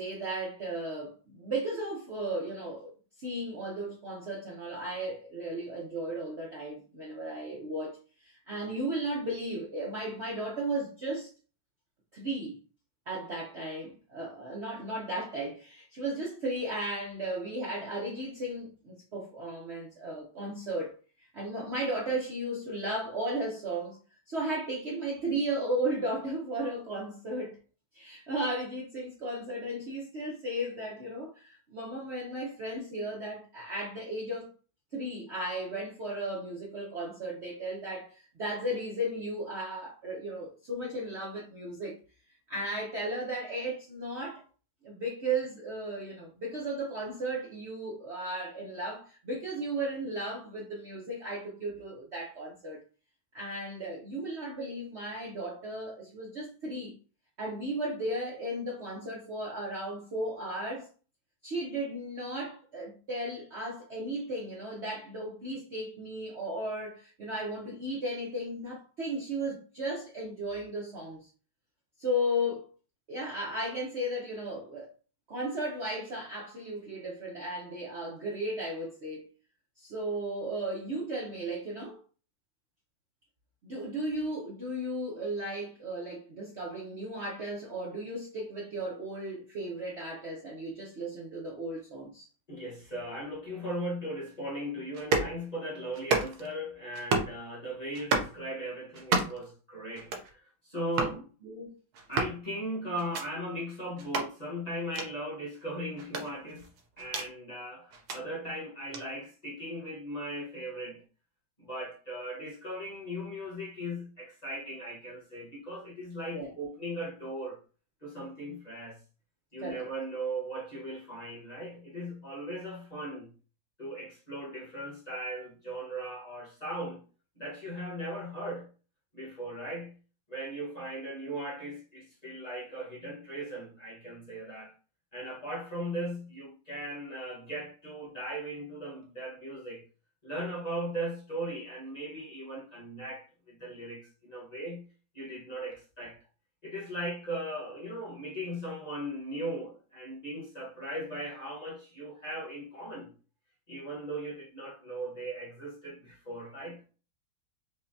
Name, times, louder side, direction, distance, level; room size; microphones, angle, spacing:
voice 1, 0.0-2.9 3.2-11.3 12.1-12.6 13.1-24.0 24.3-27.6 27.9-34.5 34.9-42.0 42.5-44.4 44.8-52.8 53.3-56.9 57.4-60.9 61.4-71.3 72.0-72.6 73.1-74.9 75.3-79.3 79.8-82.0 83.6-92.3 101.0-101.1 101.4-101.8 116.3-116.5 119.6-119.8, right 1 dB, 90° right, 0.5 m, -35 dB
voice 2, 92.5-101.3 102.1-106.7 107.0-111.0 111.6-117.6 118.0-119.0 119.5-123.3 123.8-127.0 127.4-128.7 129.1-130.0 130.3-134.7 135.1-139.8 140.2-144.9 145.1-146.2 146.6-153.1 153.7-156.8, right 1 dB, 30° left, 0.8 m, -38 dB
sound 1, 94.9-95.3 95.9-96.5 96.9-97.4 97.9-98.3 98.9-99.5 99.9-100.3 100.9-101.2 101.9-102.4 103.0-103.2 104.0-104.3 104.9-105.1 106.0-107.3 107.9-108.2 108.9-109.0, right 4 dB, 65° right, 1.0 m, -31 dB
5.4 x 2.2 x 2.6 m
omnidirectional pair, 2.3 m